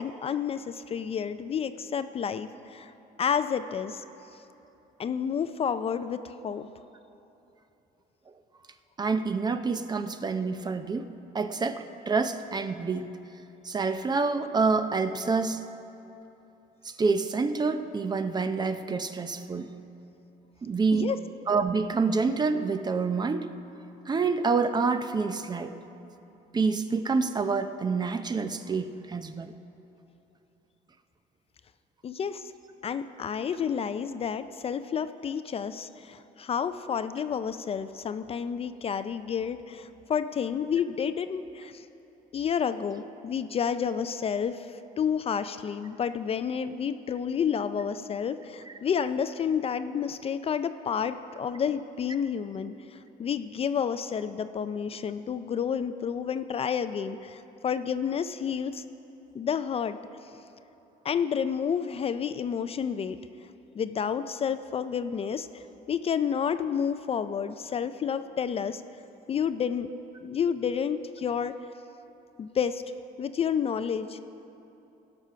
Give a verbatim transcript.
unnecessary guilt. We accept life as it is and move forward with hope. And inner peace comes when we forgive, accept, trust, and breathe. Self love uh, helps us stay centered even when life gets stressful. We Yes, uh, become gentle with our mind, and our heart feels light. Peace becomes our natural state as well. yes, and I realize that self love teaches us how forgive ourselves. Sometimes we carry guilt for things we didn't year ago. We judge ourselves too harshly, but when we truly love ourselves, we understand that mistakes are the part of the being human. We give ourselves the permission to grow, improve, and try again. Forgiveness heals the hurt and remove heavy emotion weight. Without self forgiveness, we cannot move forward. Self love tell us you didn't you didn't your best with your knowledge.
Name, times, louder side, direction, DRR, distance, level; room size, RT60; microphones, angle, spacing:
voice 1, 0.0-2.9 3.2-4.0 5.0-6.7 20.9-21.2 32.0-32.5 32.8-41.9 42.3-58.8 59.3-60.3 61.0-63.2 63.7-68.8 69.3-69.9 70.2-71.5 72.4-72.8 73.2-74.2, left 7 dB, 35° left, 11 dB, 0.4 m, -30 dB
voice 2, 9.0-11.1 11.3-13.1 13.6-15.6 16.8-19.7 20.6-21.1 21.5-23.5 24.1-25.7 26.5-29.5, right 4 dB, 25° right, 9 dB, 0.6 m, -27 dB
18.0 x 6.1 x 5.6 m, 2.9 s
cardioid pair, 110°, 17 cm